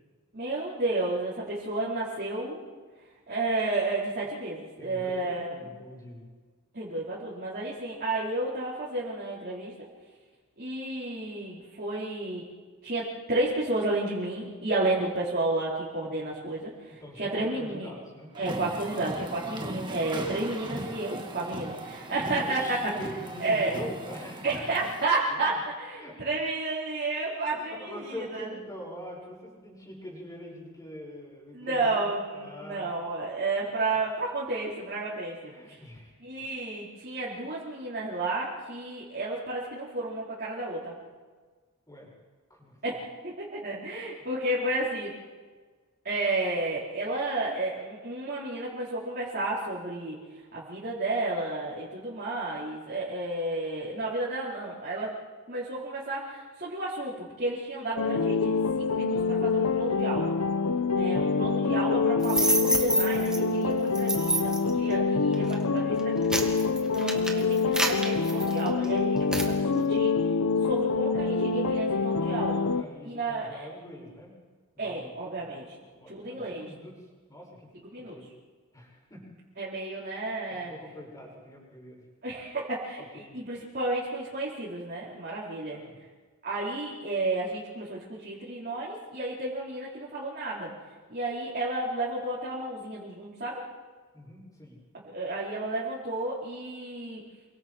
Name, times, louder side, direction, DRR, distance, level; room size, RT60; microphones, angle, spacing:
voice 1, 0.3-2.6 3.3-5.6 6.7-9.7 10.6-12.4 12.8-17.9 18.3-22.9 23.4-23.7 24.4-28.5 31.5-35.8 36.2-40.9 42.8-45.1 46.0-50.2 50.5-55.1 55.5-60.3 60.9-66.3 66.8-70.1 70.7-72.7 73.0-73.7 74.8-75.6 76.1-76.7 77.9-78.2 79.6-80.7 82.2-85.8 86.4-90.7 91.1-93.6 95.1-97.2, right 2 dB, 45° right, -8 dB, 4.7 m, -32 dB
voice 2, 4.8-6.3 17.0-18.3 22.4-24.6 25.3-25.6 25.9-26.2 27.5-32.9 35.5-36.2 41.9-42.1 42.5-43.0 72.7-74.4 74.7-77.7 78.0-78.3 78.7-79.7 80.5-82.0 83.0-83.3 85.7-86.0 94.1-94.8, equal, 15° left, -2 dB, 7.1 m, -44 dB
sound 1, 18.4-25.1, right 1 dB, 20° right, 2.2 m, -39 dB
sound 2, 58.0-72.8, left 4 dB, 80° left, 1.0 m, -26 dB
door unlock, 62.2-63.4 63.9-64.7 65.3-65.5 66.0-68.8 69.3-69.5, right 1 dB, 5° right, 2.3 m, -27 dB
29.0 x 24.5 x 4.7 m, 1.4 s
head